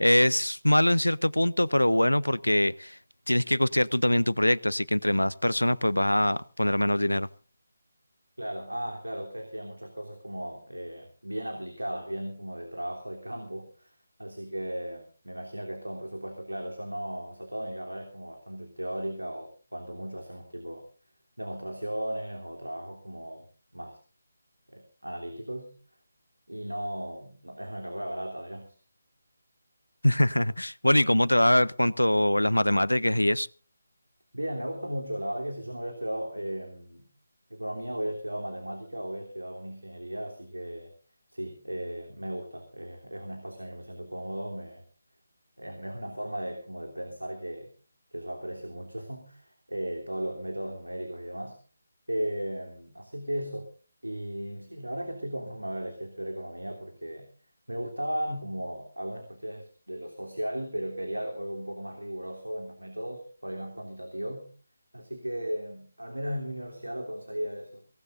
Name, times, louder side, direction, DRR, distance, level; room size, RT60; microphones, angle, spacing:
voice 1, 0.0-3.0 3.3-7.3 30.0-33.5, left 1 dB, 85° left, 20 dB, 0.7 m, -23 dB
voice 2, 8.4-20.8 21.4-23.5 23.7-24.0 24.7-25.8 26.5-28.8 34.3-37.1 37.5-40.9 41.3-44.8 45.6-47.7 48.1-51.6 52.1-53.7 54.0-57.3 57.7-64.5 64.9-67.8, equal, 85° right, 2 dB, 3.2 m, -36 dB
24.0 x 17.5 x 2.6 m, 0.36 s
figure-of-eight pair, 150°, 0 cm